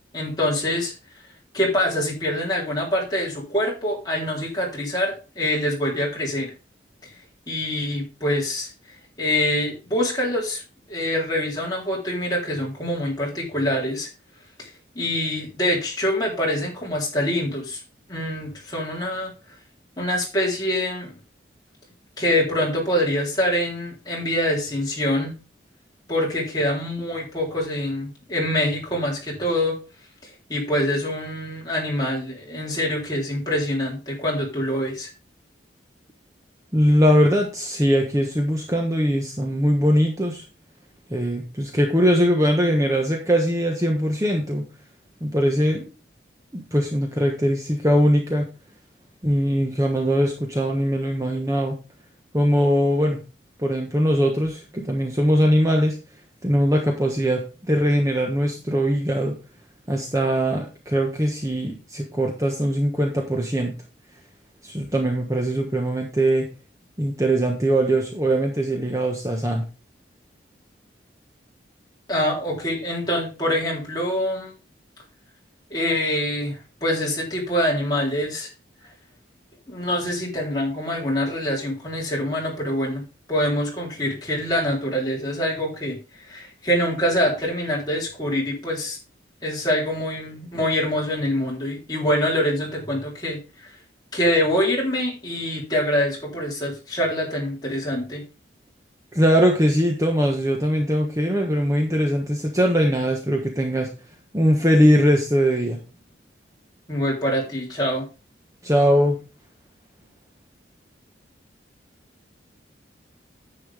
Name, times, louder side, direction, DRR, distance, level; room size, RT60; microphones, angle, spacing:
voice 1, 0.1-0.9 1.5-6.5 7.5-8.7 9.2-10.6 10.9-14.1 15.0-17.8 18.1-19.3 20.0-21.1 22.2-25.3 26.1-29.8 30.5-35.1 72.1-74.5 75.7-78.5 79.7-83.0 83.3-86.0 86.3-89.0 89.4-93.7 94.1-98.2 106.9-108.1, left 1 dB, 20° left, -3 dB, 3.6 m, -25 dB
voice 2, 36.7-40.4 41.1-44.7 45.2-45.8 46.5-48.5 49.2-51.8 52.3-53.2 53.6-56.0 56.4-59.4 59.9-63.8 64.6-66.5 67.0-69.6 99.1-103.9 104.3-105.8 108.6-109.2, equal, 15° right, 2 dB, 1.2 m, -21 dB
10.0 x 8.0 x 3.5 m, 0.32 s
head